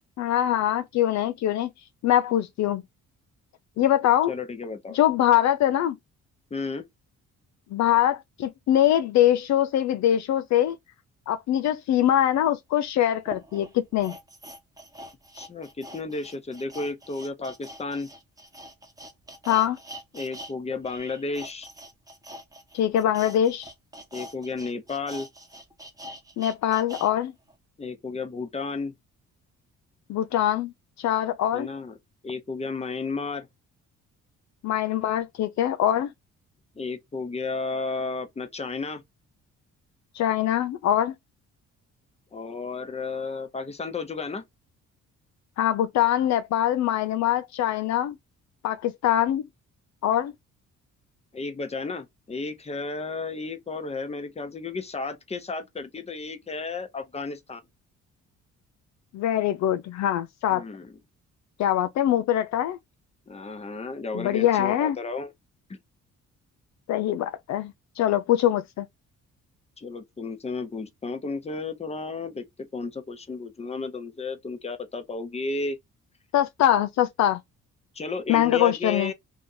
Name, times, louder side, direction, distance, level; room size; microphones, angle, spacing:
voice 1, 0.2-1.7 2.0-2.8 3.8-4.3 4.9-6.0 7.7-10.8 11.3-14.2 19.5-19.8 22.7-23.7 26.4-27.3 30.1-30.7 31.0-31.7 34.6-36.1 40.1-41.1 45.6-48.2 48.6-49.5 50.0-50.3 59.1-60.6 61.6-62.8 64.1-65.0 66.9-68.9 76.3-77.4 78.3-79.1, left 11 dB, 65° left, 0.4 m, -23 dB
voice 2, 4.3-5.0 6.5-6.8 15.3-18.1 20.1-21.7 24.1-25.3 27.8-28.9 31.5-31.9 32.2-33.5 36.8-39.0 42.3-44.4 51.3-57.6 60.5-60.9 63.3-65.3 65.7-65.8 69.8-75.8 77.9-79.1, left 3 dB, 20° left, 0.8 m, -33 dB
sound 1, 12.4-12.5 13.2-20.5 20.8-27.1 27.5-27.6, equal, 10° right, 1.0 m, -43 dB
2.9 x 2.6 x 3.7 m
cardioid pair, 90°, 30 cm